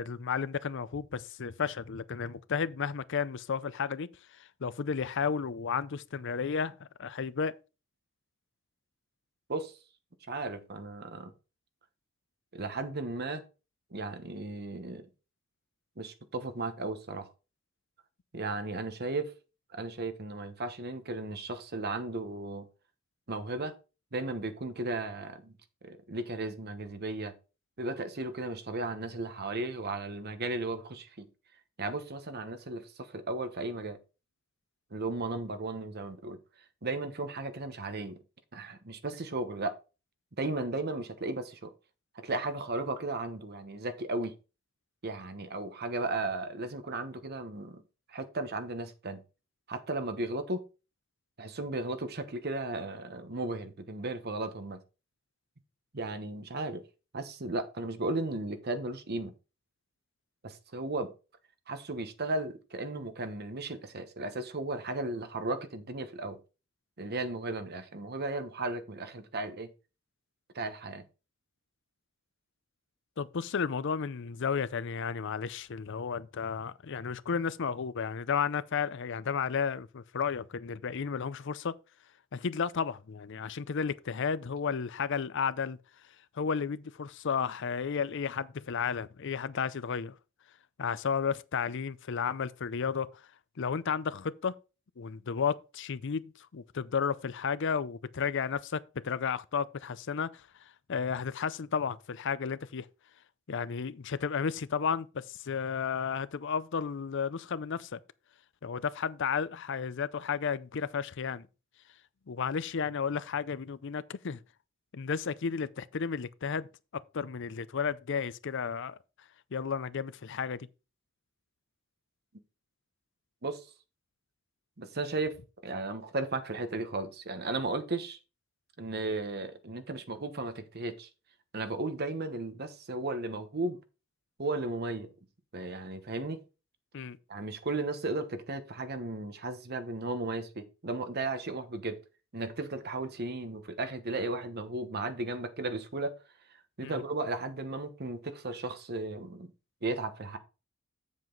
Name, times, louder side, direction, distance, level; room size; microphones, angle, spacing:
voice 1, 0.0-7.5 73.2-81.7 82.3-85.8 86.4-90.2 90.8-93.1 93.6-94.6 95.0-100.4 100.9-102.9 103.5-108.0 108.6-111.5 112.3-114.4 114.9-116.7 116.9-119.0 119.5-120.7 136.9-137.2 146.8-147.0, left 6 dB, 60° left, 0.5 m, -33 dB
voice 2, 10.3-11.3 12.5-13.4 13.9-15.1 16.0-17.3 18.3-19.3 19.7-22.7 23.3-23.7 24.1-25.5 25.8-27.3 27.8-31.3 31.8-34.0 34.9-36.4 36.8-38.2 38.5-39.8 40.4-41.7 42.1-44.3 45.0-47.8 48.1-49.2 49.7-50.6 51.4-54.8 55.9-56.8 57.1-59.3 60.4-61.1 61.7-66.4 67.0-69.7 70.5-71.0 123.4-123.7 124.8-128.2 128.8-131.1 131.5-133.8 134.4-135.1 135.5-136.4 137.3-142.0 142.3-146.1 146.8-149.5 149.8-150.4, right 2 dB, 50° right, 1.2 m, -35 dB
7.7 x 7.3 x 3.9 m
head